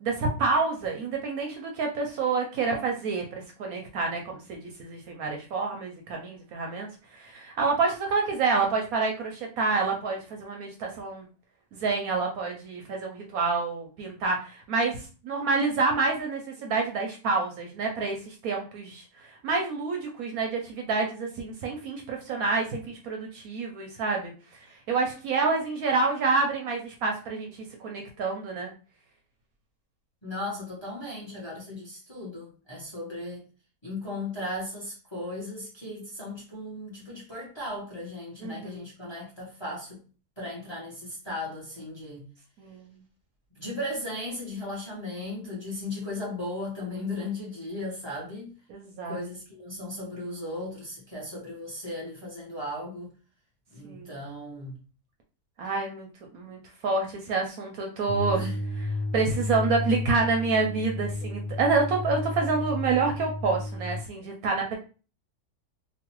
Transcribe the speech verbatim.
dessa pausa, independente do que a pessoa queira fazer para se conectar, né? Como você disse, existem várias formas e caminhos e ferramentas. Ela pode fazer o que ela quiser, ela pode parar e crochetar, ela pode fazer uma meditação zen, ela pode fazer um ritual, pintar, mas normalizar mais a necessidade das pausas, né? Para esses tempos mais lúdicos, né? De atividades, assim, sem fins profissionais, sem fins produtivos, sabe? Eu acho que elas, em geral, já abrem mais espaço pra gente ir se conectando, né? Nossa, totalmente. Agora você disse tudo. É sobre encontrar essas coisas que são tipo um tipo de portal pra gente, né? Que a Uhum. gente conecta fácil pra entrar nesse estado assim de, Sim. de presença, de relaxamento, de sentir coisa boa também durante o dia, sabe? Exato. Coisas que não são sobre os outros, que é sobre você ali fazendo algo. Sim. Então, Ai, muito, muito forte esse assunto. Eu tô precisando aplicar na minha vida, assim. Eu tô, eu tô fazendo o melhor que eu posso, né? Assim, de estar na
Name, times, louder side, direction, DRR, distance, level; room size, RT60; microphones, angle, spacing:
voice 1, 0.0-11.3 11.7-27.5 27.8-28.7 38.4-38.8 42.6-43.0 48.7-49.2 53.8-54.1 55.6-56.1 56.3-58.4 59.1-64.7, right 4 dB, 70° right, 1 dB, 0.9 m, -28 dB
voice 2, 30.2-33.5 33.8-40.0 40.4-42.3 43.5-48.6 49.0-53.1 53.7-54.8 58.3-58.5, left 1 dB, 20° left, -5 dB, 0.9 m, -36 dB
sound 1, 58.1-64.0, left 1 dB, 65° left, 0.9 m, -32 dB
3.0 x 2.5 x 2.9 m, 0.36 s
omnidirectional pair, 1.8 m